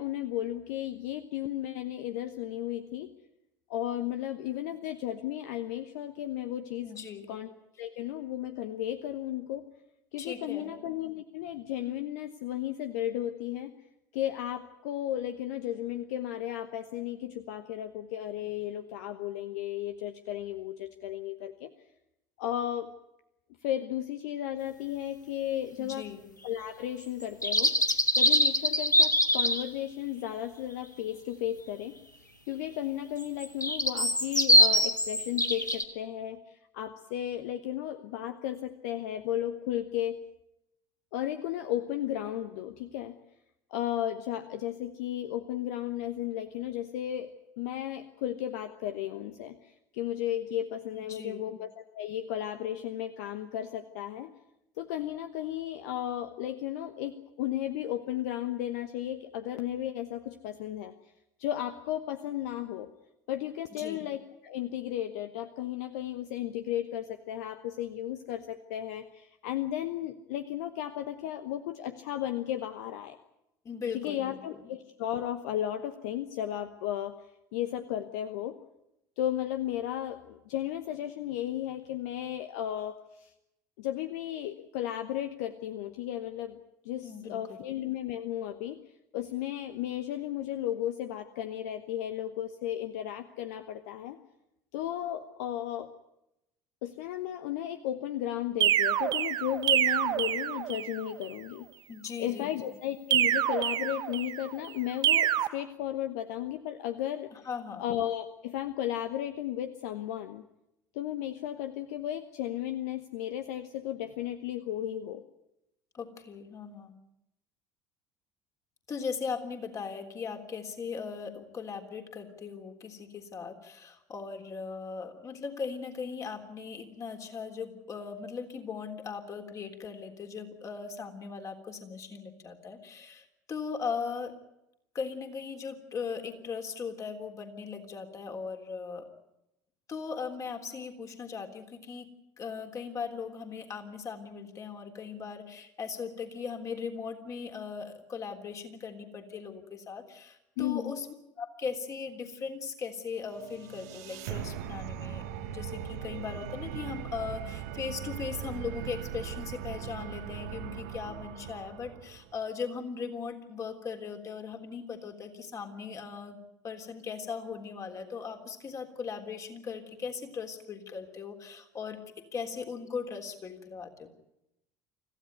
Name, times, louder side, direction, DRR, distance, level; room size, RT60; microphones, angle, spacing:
voice 1, 0.0-3.1 3.7-6.9 7.3-7.5 7.8-9.6 10.1-13.7 14.1-21.7 22.4-22.9 23.6-26.0 26.4-27.7 28.1-31.9 32.5-40.2 41.1-43.2 43.7-47.3 47.6-54.3 54.8-60.9 61.4-62.9 63.3-73.2 73.9-77.1 77.5-78.6 79.2-83.3 83.8-86.6 86.8-88.8 89.1-94.2 94.7-95.9 96.8-101.7 102.2-107.3 107.8-110.4 110.9-115.2 150.6-150.9, left 12 dB, 60° left, 9 dB, 1.1 m, -34 dB
voice 2, 6.8-7.3 10.2-10.8 25.8-26.3 51.0-51.5 63.7-64.0 73.7-74.6 87.0-87.6 101.9-102.5 107.3-107.9 115.9-116.9 118.9-134.3 134.9-139.1 139.9-142.1 142.4-151.1 151.4-166.4 166.6-174.1, left 5 dB, 35° left, 4 dB, 3.5 m, -39 dB
sound 1, 27.2-29.6 33.2-35.8, left 1 dB, 90° left, 1.4 m, -23 dB
sound 2, 98.6-101.0 103.1-104.5 105.0-105.5, right 12 dB, 45° right, 1.0 m, -26 dB
sound 3, 153.2-162.4, right 10 dB, 65° right, 1.4 m, -39 dB
25.5 x 15.5 x 9.4 m, 0.88 s
figure-of-eight pair, 60°, 9 cm